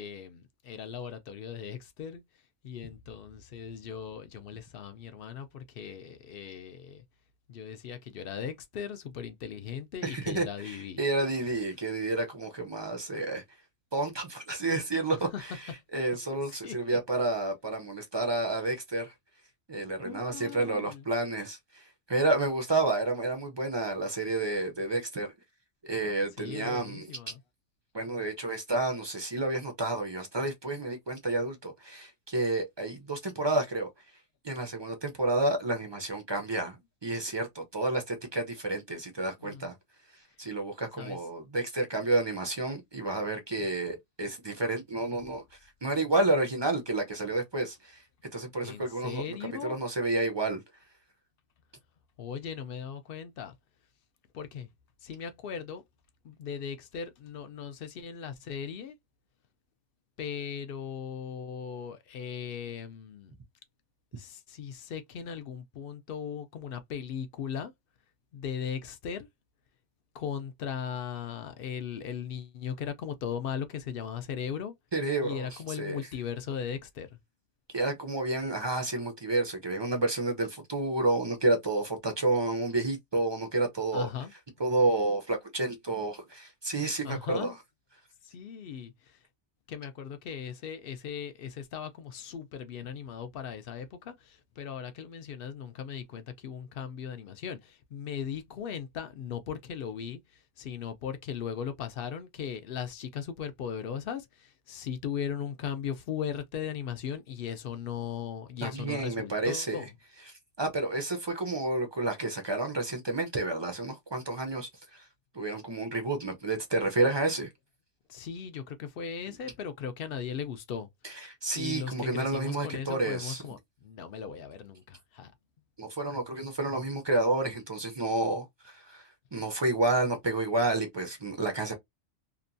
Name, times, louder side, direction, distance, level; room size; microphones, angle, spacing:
voice 1, 0.0-2.2 2.6-7.0 7.5-11.0 15.3-15.4 16.6-17.0 20.0-21.0 26.4-27.4 39.4-39.7 41.0-41.2 48.6-49.8 52.2-53.6 54.3-54.7 55.0-55.8 56.2-59.0 60.2-63.3 64.1-67.7 68.3-69.3 70.1-74.7 75.2-77.2 83.9-84.3 87.0-87.6 88.2-89.2 89.7-109.9 118.1-120.9 121.2-125.3 129.4-129.5, left 7 dB, 60° left, 0.7 m, -38 dB
voice 2, 10.0-13.4 13.9-15.3 15.9-19.1 19.7-25.3 25.8-27.1 27.9-33.9 34.4-36.8 37.0-39.7 40.4-45.4 45.8-48.0 48.3-49.4 49.6-50.6 74.9-75.5 75.8-76.0 77.7-84.1 84.6-87.5 108.6-109.8 110.6-115.0 115.3-117.5 121.0-121.1 121.4-123.4 125.8-129.0 129.3-131.7, right 2 dB, 35° right, 0.4 m, -30 dB
2.8 x 2.2 x 2.5 m
omnidirectional pair, 1.2 m